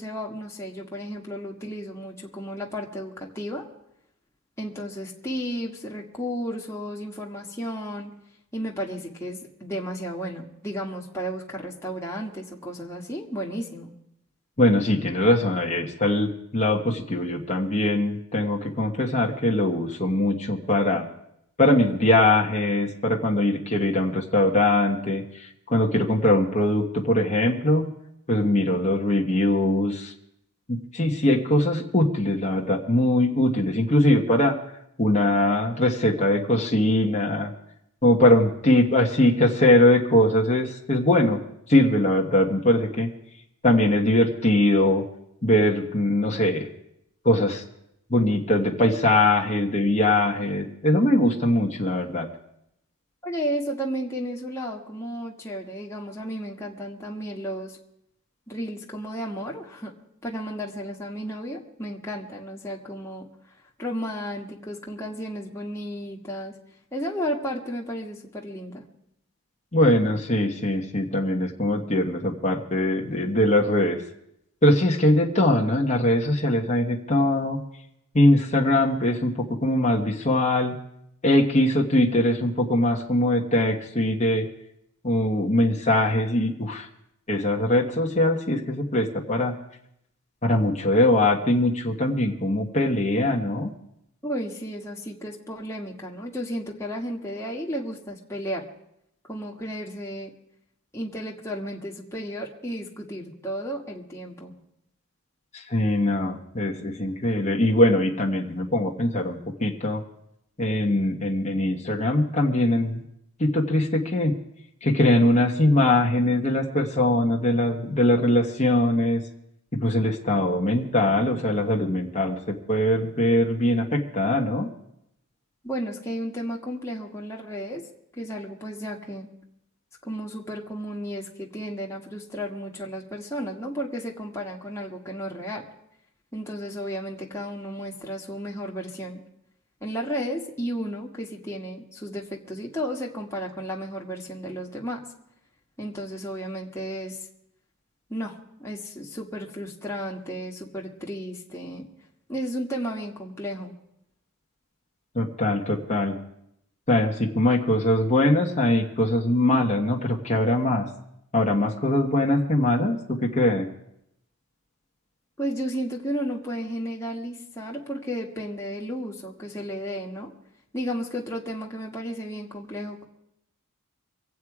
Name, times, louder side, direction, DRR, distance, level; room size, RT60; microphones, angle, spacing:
voice 1, 0.0-3.7 4.6-8.1 8.5-13.9 53.2-57.8 58.5-59.9 60.2-63.3 63.8-66.5 66.9-68.8 94.2-98.6 99.3-100.3 100.9-104.5 125.6-127.8 128.2-129.3 130.0-135.6 136.3-139.2 139.8-145.0 145.8-147.2 148.1-151.9 152.3-153.7 165.4-170.3 170.7-173.0, equal, 10° left, -3 dB, 1.5 m, -33 dB
voice 2, 14.6-21.1 21.6-27.9 28.3-30.1 30.7-34.6 35.0-37.5 38.0-41.4 41.7-43.1 43.6-45.1 45.4-46.7 47.2-47.6 48.1-52.3 69.7-74.0 74.6-77.6 78.1-80.7 81.2-84.5 85.0-86.9 87.3-89.5 90.4-93.7 105.5-110.0 110.6-113.0 113.4-114.3 114.8-119.2 119.7-124.7 155.1-156.2 156.9-160.9 161.3-163.7, left 1 dB, 30° left, -2 dB, 1.2 m, -21 dB
24.5 x 8.5 x 4.8 m, 0.78 s
head